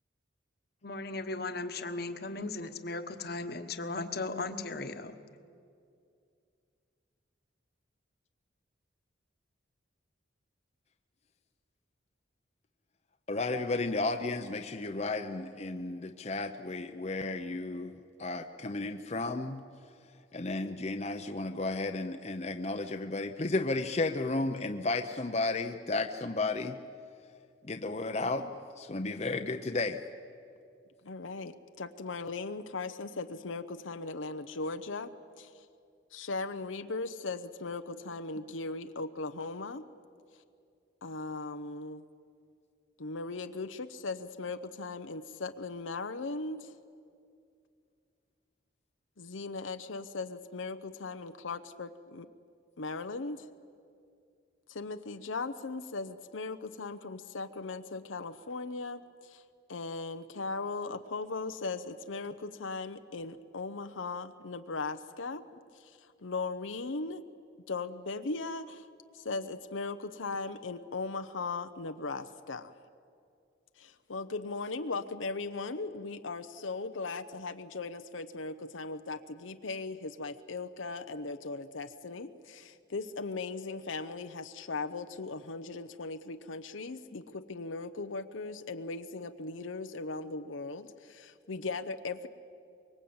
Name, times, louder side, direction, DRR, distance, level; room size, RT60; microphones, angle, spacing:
voice 1, 0.8-5.2, left 3 dB, 50° left, 8 dB, 1.3 m, -37 dB
voice 2, 13.3-19.6 20.3-26.8 27.6-30.0, left 2 dB, 35° left, 5 dB, 0.7 m, -33 dB
voice 3, 31.0-35.6 36.1-39.8 41.0-42.0 43.0-46.7 49.2-52.3 52.8-53.5 54.7-59.4 59.7-65.4 65.7-67.2 67.7-68.9 69.1-72.7 73.8-92.3, left 3 dB, 80° left, 9 dB, 0.8 m, -38 dB
24.5 x 23.0 x 8.7 m, 2.4 s
head